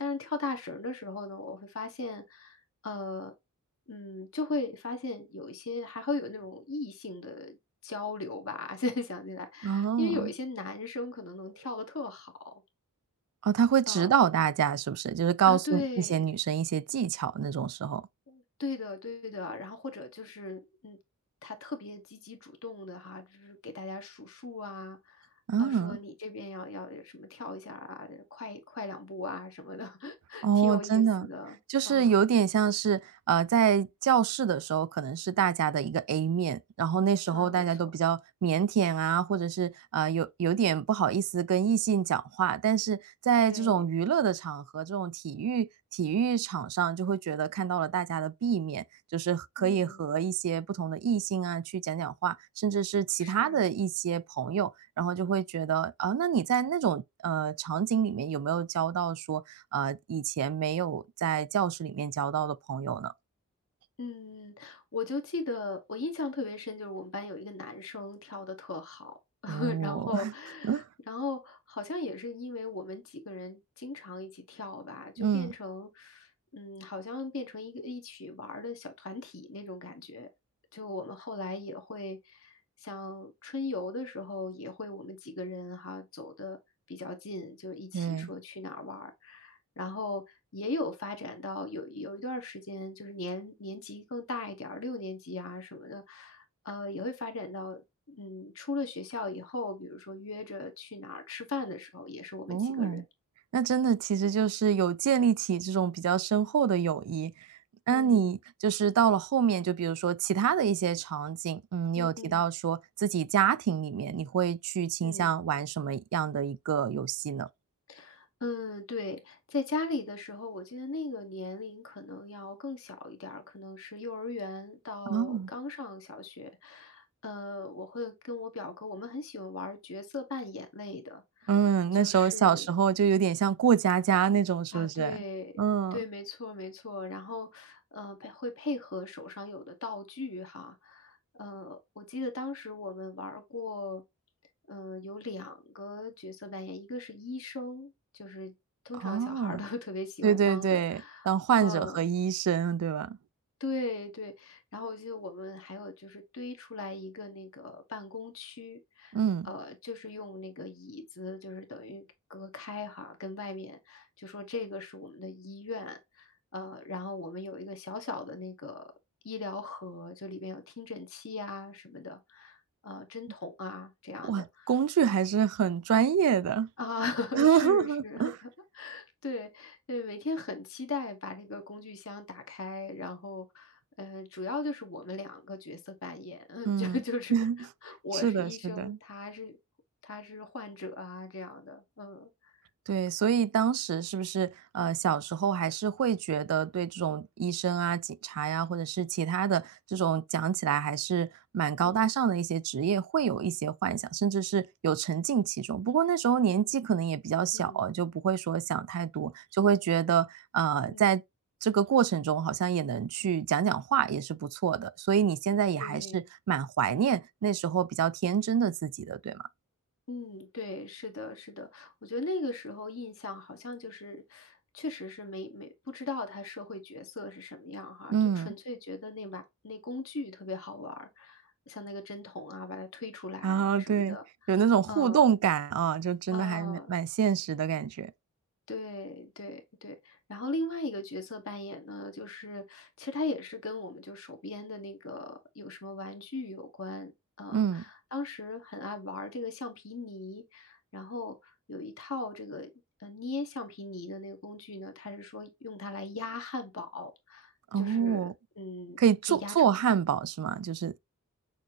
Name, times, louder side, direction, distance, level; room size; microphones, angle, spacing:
voice 1, 0.0-2.6 2.8-3.3 3.9-7.6 7.8-12.5 13.9-14.2 15.5-16.2 18.3-21.0 21.4-25.3 25.6-31.6 31.9-32.1 37.3-37.9 43.5-43.8 49.6-50.0 53.2-53.6 64.0-69.1 69.4-76.3 76.5-80.3 80.7-86.6 86.9-97.8 98.1-103.0 107.9-108.3 112.0-112.4 115.0-115.3 117.9-131.5 131.9-132.7 134.7-135.5 135.9-144.0 144.7-147.9 148.2-148.5 148.8-151.2 151.6-152.0 153.6-159.1 159.4-168.8 169.2-172.6 172.8-174.5 176.8-178.3 178.7-189.6 190.0-192.3 201.8-202.1 207.5-207.8 210.9-211.1 215.8-216.2 216.9-217.1 220.1-234.2 234.9-235.3 236.3-236.9 238.7-247.1 247.4-251.4 251.7-252.7 253.0-257.5 257.8-259.0 259.3-259.8, left 3 dB, 60° left, 1.1 m, -38 dB
voice 2, 9.6-10.3 13.4-18.0 25.5-26.0 30.4-31.3 31.7-43.0 43.3-48.8 49.1-54.7 55.0-63.1 69.5-70.3 70.6-70.8 75.2-75.5 87.9-88.3 102.5-103.0 103.5-107.3 107.9-108.4 108.6-117.5 125.1-125.5 131.5-135.2 135.6-136.0 149.0-149.6 150.2-153.2 159.1-159.5 174.2-176.7 177.3-178.3 186.7-187.0 187.3-187.6 188.2-189.0 192.9-201.3 201.5-210.3 210.5-211.2 211.6-219.4 228.1-228.5 233.4-234.2 234.5-238.1 247.5-247.8 257.7-258.3 259.0-261.0, right 8 dB, 85° right, 0.3 m, -27 dB
6.4 x 2.5 x 2.8 m
head